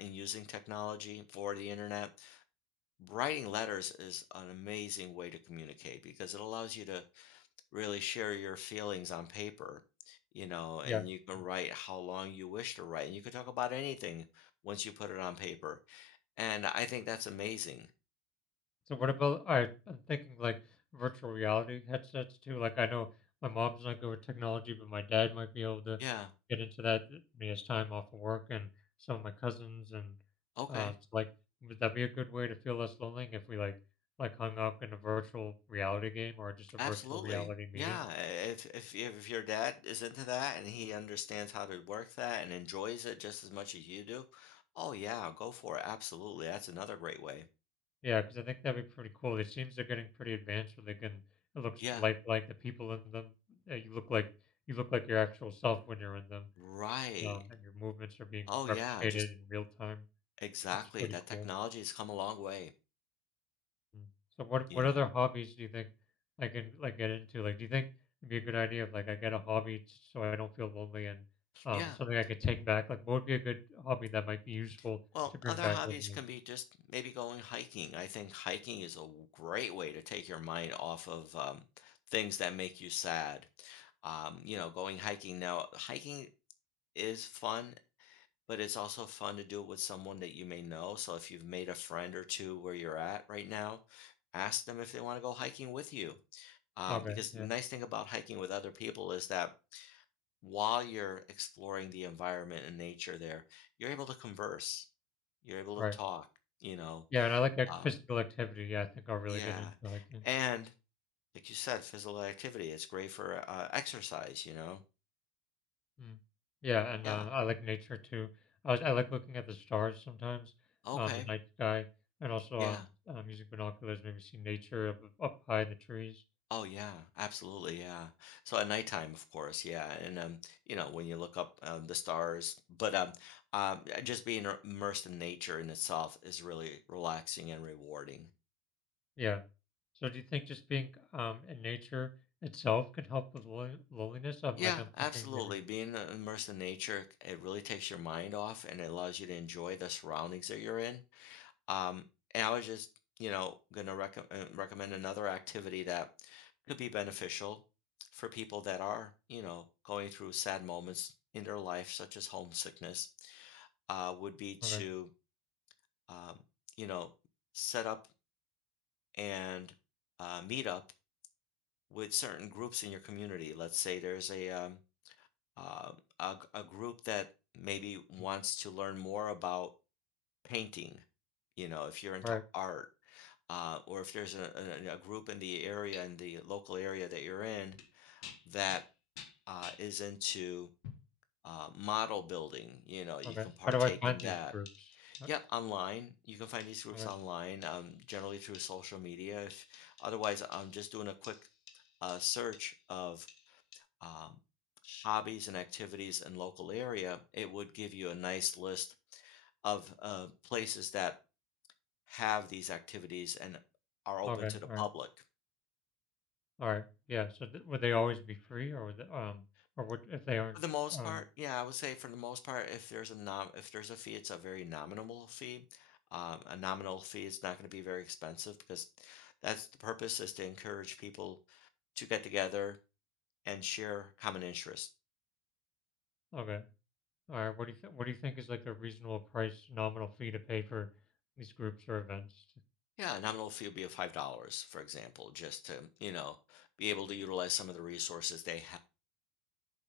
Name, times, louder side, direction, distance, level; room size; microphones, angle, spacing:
voice 1, 0.0-2.4 3.0-7.5 7.7-9.8 10.1-17.9 26.0-26.3 30.6-30.9 36.8-37.5 37.7-47.4 51.8-52.0 56.6-57.4 58.5-59.2 60.4-62.7 64.7-65.0 71.5-72.0 74.8-74.9 75.1-86.3 86.9-87.7 88.0-100.0 100.4-104.8 105.4-106.2 106.6-107.3 107.7-107.9 109.3-110.7 111.4-114.8 117.0-117.2 120.8-121.3 122.6-122.9 126.5-138.3 144.6-152.0 152.3-152.9 153.2-157.6 158.1-165.1 166.1-166.4 166.8-167.1 167.5-168.0 169.2-169.7 170.2-170.8 171.9-174.8 175.0-175.3 175.6-177.3 177.5-179.7 180.4-181.0 181.6-188.8 189.5-190.7 191.4-194.5 194.9-201.3 202.0-203.6 204.0-204.3 204.8-208.9 209.1-211.1 212.1-213.6 214.1-215.1 220.5-231.7 232.0-232.8 233.4-234.9 243.0-248.8, left 12 dB, 55° left, 0.8 m, -40 dB
voice 2, 18.9-20.6 20.9-23.1 23.4-26.0 26.5-28.7 29.1-30.1 30.7-31.2 31.6-33.7 34.2-38.0 48.0-51.2 51.5-53.3 53.7-54.2 54.7-56.5 57.2-57.4 57.7-58.8 59.0-60.0 61.3-61.5 63.9-64.0 64.4-65.9 66.4-67.9 68.2-71.2 71.6-75.0 75.4-75.9 96.9-97.5 105.8-105.9 107.1-110.2 116.0-116.2 116.6-118.3 118.6-120.5 120.9-121.8 122.2-122.8 123.1-126.2 139.2-139.4 140.0-142.1 142.4-144.7 164.6-164.8 182.2-182.4 193.2-194.6 195.2-195.3 196.9-197.1 214.3-214.8 216.6-219.4 219.8-220.6 220.9-221.2 236.3-236.7 237.3-240.9 241.4-242.3, left 7 dB, 25° left, 0.9 m, -37 dB
sound 1, 185.9-186.0 187.7-187.9 188.2-189.9 190.8-191.1 191.9-192.1 193.2-195.6 196.6-199.0 199.5-200.9 201.2-202.9 203.3-203.8, left 9 dB, 75° left, 1.7 m, -54 dB
6.5 x 5.2 x 5.2 m
supercardioid pair, 130°, 3 cm